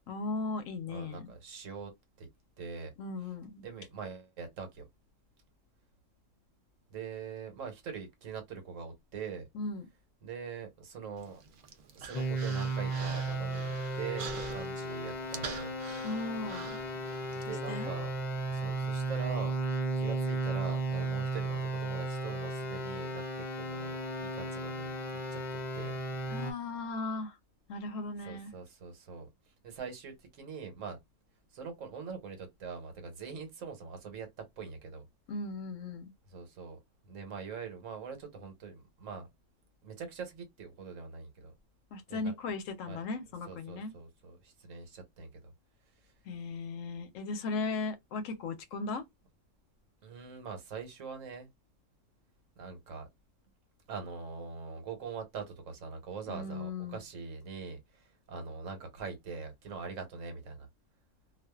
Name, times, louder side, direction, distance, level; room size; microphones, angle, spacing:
voice 1, 0.1-1.3 3.0-3.7 9.5-9.9 16.0-16.8 17.4-17.9 26.3-27.4 27.7-28.5 35.3-36.1 41.9-43.9 46.2-49.0 56.3-57.0, left 3 dB, 90° left, 1.0 m, -37 dB
voice 2, 0.9-1.9 2.2-2.3 2.6-2.9 3.6-4.8 6.9-9.5 10.2-11.4 11.8-15.7 17.3-18.1 18.5-19.5 20.0-25.0 25.3-25.4 25.7-26.0 28.2-31.0 31.5-35.1 36.3-36.8 37.0-39.3 39.8-41.5 42.1-42.3 42.9-43.0 43.5-45.5 46.0-46.1 50.0-51.5 52.6-53.1 53.9-60.7, right 5 dB, 85° right, 1.3 m, -43 dB
Human voice, 11.2-17.4, right 6 dB, 60° right, 0.5 m, -46 dB
sound 1, 12.1-26.5, right 2 dB, 50° left, 0.6 m, -35 dB
2.4 x 2.3 x 2.2 m
omnidirectional pair, 1.3 m